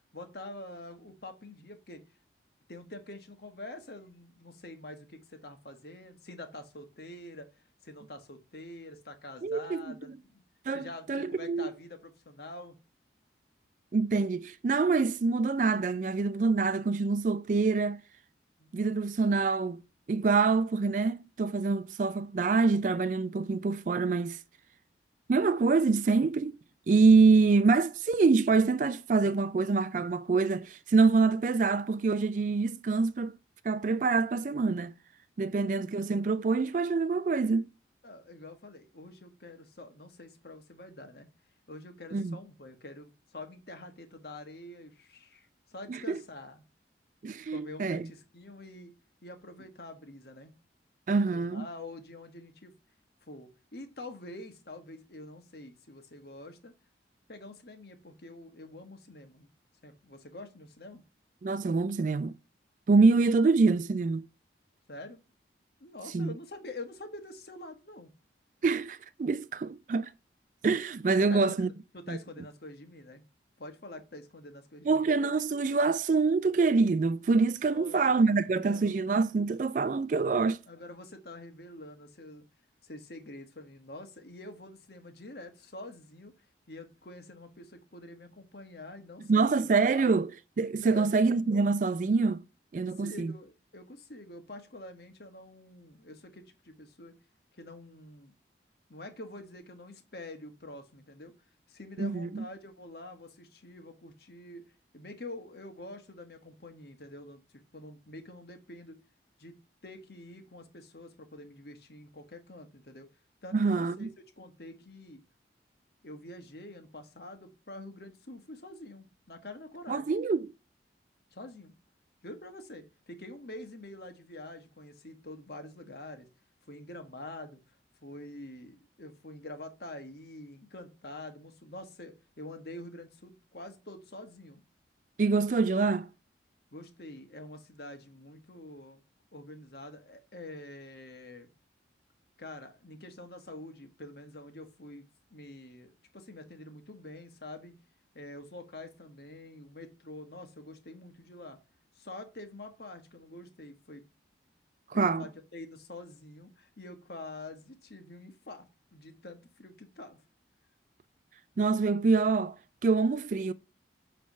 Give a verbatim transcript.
botar ah, o papo em dia, porque tem um tempo que a gente não conversa, eu não sei mais o que que você tava fazendo, se ainda tá solteira, se não tá solteira, se tá casada, se Eu já, tô como é que tá a vida profissional. Entendi. Não, mas mudou nada. Minha vida mudou nada. Continuo solteira, vida profissional igual, porque, né? Tô fazendo só faculdade, trabalhando um pouquinho por fora, mas mesma coisa de sempre. E, mas sim, a gente pode tentar fazer alguma coisa, marcar alguma coisa, se não for nada pesado, porque hoje é de descanso para ficar preparado para a semana. Dependendo do que você me propõe, a gente pode fazer alguma coisa. Ah, igual eu falei, hoje eu quero só, não sei se pra você vai dar, né? Hoje eu quero só Hum. um banho, eu quero só me enterrar dentro da areia, e só descansar, comer um É. petisquinho e, e aproveitar a brisa, né? De Aham. lá ou de onde a gente for. E talvez, talvez, eu não sei se você gosta, pegar um cineminha, porque eu, eu amo o cinema. Você você gosta de um cinema? Nossa, eu amo cinema. Por mim, eu ia todo dia no cinema. Sério? Nossa, eu não Sim. sabia, eu não sabia desse seu lado, não. Desculpa. Mas Tu eu tá, esco- gosto tu, muito. tu tá escondendo as coisas de mim, né? Pode falar que tá escondendo as coisas de mim. Porque não surge o assunto, querido. Por isso que eu não Poxa, falo, mas agora tá surgindo o assunto, eu tô falando que eu gosto. agora você tá revelando os seus, seus segredos pra mim. Nossa, e eu vou no cinema direto, sozinho, e eu conhecendo uma pessoa que poderia me acompanhar e não ser Nossa, assim. sério? Você consegue ir no cinema sozinho? Eu não consigo. Consigo, eu consigo. Eu particularmente eu não, eu sou aquele tipo de pessoa que não, não é que eu vou dizer que eu não espere o próximo, entendeu? Se me der Uhum. vontade, eu vou lá, vou assistir, vou curtir. E meio que eu, eu gosto da minha companhia, entendeu? Tipo, eu não- meio que eu não dependo de ter que ir com as pessoas para poder me divertir em qualquer canto, entendeu? Tanto que eu não sei Aham. se eu te contei que eu viajei ano passado para Rio Grande do Sul, fui sozinho, na cara e na coragem. Sozinho? Sozinho. Juro pra você. Fiquei um mês e meio lá de viagem, conheci todo, vários lugares. Fui em Gramado, fui, eu fui em Gravataí, Encantado, Mussu. Nossa, eu andei o Rio Grande do Sul quase todo sozinho. E gostou de lá? Gostei. É uma cidade muito organizada. É, é- Cara, em questão da saúde, pelo menos aonde eu fui, me, tipo assim, me atenderam muito bem, sabe? É, os locais também, o metrô, nossa, eu gostei muito de lá. Só teve uma parte que eu não gostei, foi pelo fato Qual? de eu ter ido sozinho e eu quase tive um infarto de tanto frio que tava. Nossa, meu pior, que eu amo frio.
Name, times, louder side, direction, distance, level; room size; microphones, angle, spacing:
voice 1, 0.1-2.0 2.7-10.4 10.7-12.8 18.6-18.7 38.0-41.3 41.7-46.6 47.5-48.9 49.2-50.5 51.3-52.7 53.2-56.7 57.3-59.5 59.8-61.0 64.9-65.2 65.8-68.1 71.2-73.2 73.6-75.1 77.6-79.1 80.7-82.4 82.8-86.3 86.7-89.6 89.9-90.0 90.8-91.1 92.8-97.2 97.5-98.3 98.9-101.3 101.7-104.6 104.9-109.0 109.4-109.5 109.8-113.1 113.4-114.1 114.4-115.2 116.0-120.0 121.3-121.7 122.2-126.3 126.7-127.6 128.0-134.6 136.7-139.0 139.3-141.5 142.4-147.7 148.1-151.6 151.9-154.0 154.9-160.2, left 1 dB, 60° left, 1.3 m, -46 dB
voice 2, 9.4-9.9 10.7-11.7 13.9-18.0 18.7-19.8 20.1-24.4 25.3-26.5 26.9-33.4 33.6-34.9 35.4-37.7 42.1-42.4 45.9-46.2 47.2-48.0 51.1-51.6 61.4-62.3 62.9-64.3 66.1-66.3 68.6-70.1 70.6-71.7 72.1-72.2 74.9-80.6 89.3-90.3 90.6-92.4 92.7-93.3 102.0-102.4 113.5-114.1 119.9-120.5 135.2-136.1 154.9-155.3 161.6-162.6 162.8-163.5, right 4 dB, 45° right, 0.3 m, -25 dB
8.6 x 3.4 x 6.3 m
head